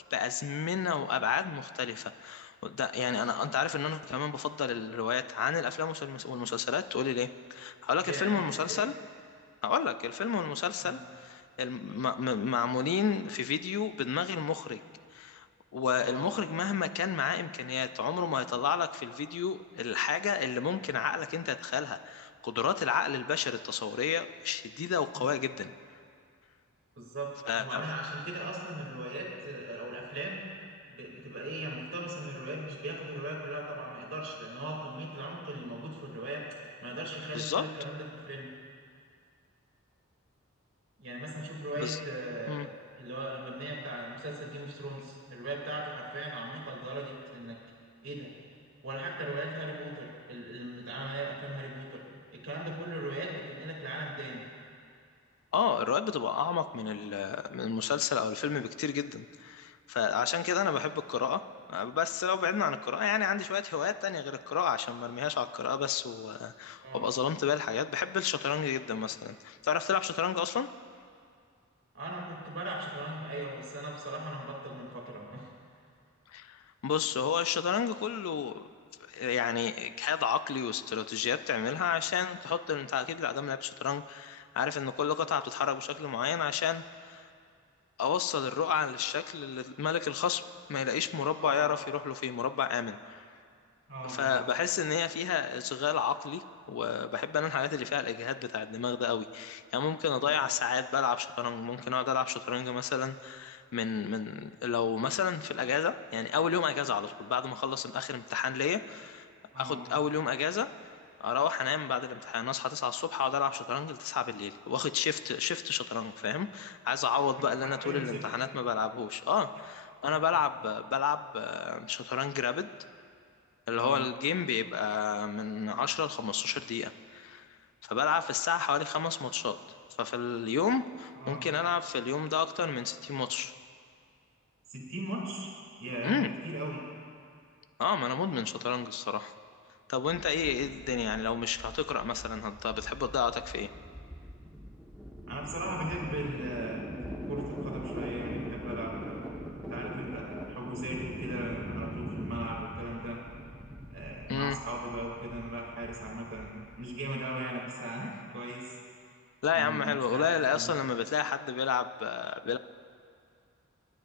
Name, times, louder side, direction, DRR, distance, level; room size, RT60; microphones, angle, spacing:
voice 1, 0.1-8.9 9.6-14.8 15.1-15.5 15.7-25.7 27.5-27.8 37.3-37.7 41.8-42.0 42.5-42.7 55.5-61.4 61.7-70.7 76.3-78.7 79.1-87.2 88.0-90.4 90.7-93.2 94.0-109.3 109.6-110.7 111.2-122.7 123.7-127.5 127.8-129.6 130.0-133.5 136.0-136.3 137.8-139.3 139.9-143.7 154.3-154.6 159.4-162.6, left 8 dB, 85° left, 12 dB, 0.4 m, -31 dB
voice 2, 8.0-8.8 10.8-11.0 16.0-16.3 25.1-25.3 27.0-27.3 27.6-30.4 30.9-38.5 41.0-47.6 48.0-48.3 48.8-52.0 52.3-54.4 66.8-67.1 71.9-75.5 91.4-91.7 93.9-94.4 100.2-100.5 109.5-109.8 117.8-118.2 120.1-120.2 123.7-124.0 131.2-131.5 134.7-135.5 135.8-136.8 140.4-140.7 145.3-146.8 147.2-149.2 149.7-153.2 153.9-158.6 159.5-160.7, right 1 dB, 70° right, -2 dB, 2.7 m, -38 dB
sound 1, 140.1-157.1, equal, ahead, 1.2 m, -42 dB
28.0 x 10.5 x 2.5 m, 2.2 s
head